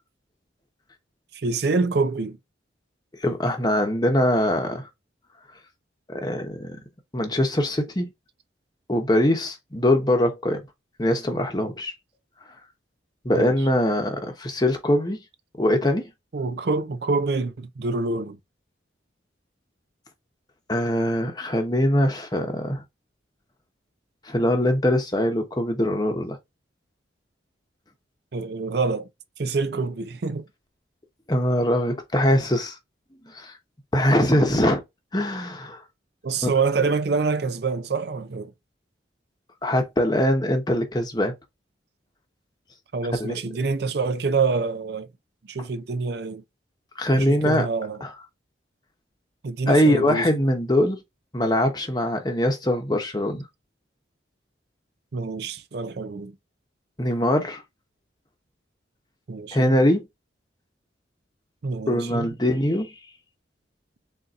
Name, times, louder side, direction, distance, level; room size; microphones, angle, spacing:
voice 1, 1.3-2.4 13.3-13.5 16.3-18.4 28.3-29.1 29.4-30.5 36.2-38.5 42.9-45.1 45.5-46.4 47.2-48.0 49.4-50.3 55.1-56.3 59.3-59.8 61.6-62.3, right 4 dB, 55° right, 0.5 m, -26 dB
voice 2, 3.2-4.9 6.1-6.8 7.1-8.1 8.9-10.6 11.0-11.9 13.2-15.2 15.6-16.1 20.7-22.8 24.2-26.4 31.3-32.8 33.3-33.6 33.9-34.8 35.1-35.8 39.6-41.3 43.2-43.3 47.0-47.7 48.0-48.1 49.7-51.0 51.3-53.4 57.0-57.6 59.5-60.0 61.9-62.9, left 1 dB, 20° left, 0.9 m, -22 dB
4.1 x 3.8 x 2.4 m
head